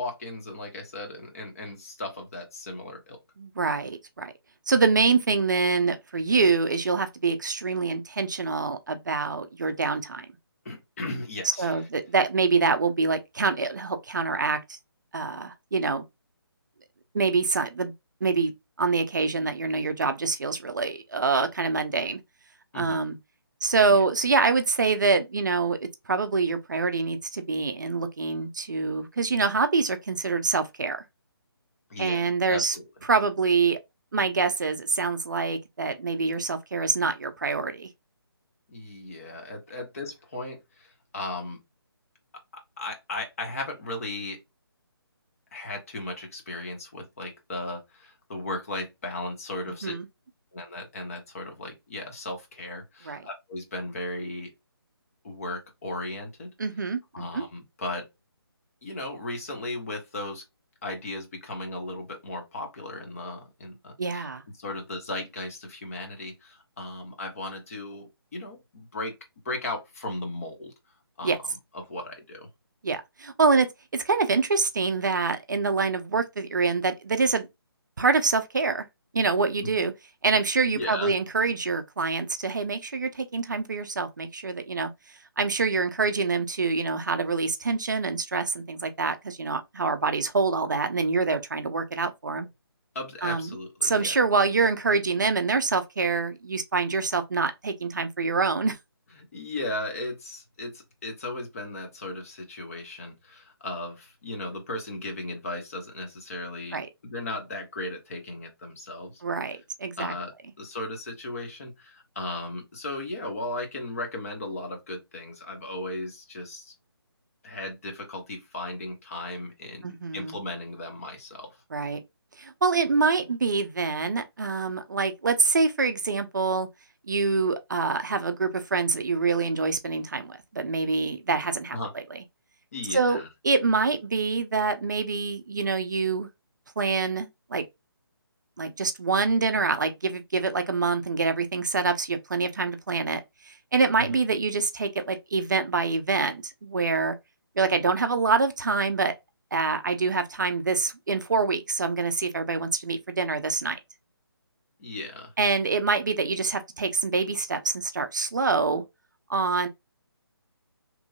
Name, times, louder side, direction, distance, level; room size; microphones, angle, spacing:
voice 1, 0.0-3.2 10.6-11.8 22.7-23.0 23.9-24.0 31.9-32.8 38.7-41.6 42.5-44.4 45.5-50.0 50.5-54.5 55.2-56.5 57.1-58.1 58.8-60.4 60.8-64.2 64.6-69.1 69.4-70.7 71.2-71.4 71.7-72.5 79.6-79.8 80.7-81.1 92.9-94.1 99.2-109.2 110.0-116.7 117.4-121.6 131.7-131.9 132.7-133.3 144.0-144.2 154.8-155.3, left 2 dB, 35° left, 0.8 m, -36 dB
voice 2, 3.4-4.3 4.7-10.3 11.6-14.8 15.1-16.0 17.1-17.9 18.2-18.5 18.8-22.2 22.7-23.2 23.6-25.8 26.1-31.0 32.0-32.8 33.0-33.8 34.1-37.9 49.8-50.1 53.1-53.2 56.6-57.0 57.3-57.4 64.0-64.4 71.2-71.4 72.8-77.5 78.0-78.9 79.1-79.9 80.2-84.9 85.4-92.5 93.2-93.5 93.8-98.8 106.7-106.9 109.2-110.1 119.8-120.3 121.7-122.0 122.4-126.7 127.1-132.0 132.9-133.2 133.4-136.3 136.8-137.6 138.6-147.2 147.6-149.1 149.5-153.8 155.4-158.8 159.3-159.7, right 4 dB, 50° right, 0.4 m, -25 dB
3.0 x 2.5 x 2.3 m
figure-of-eight pair, 150°, 13 cm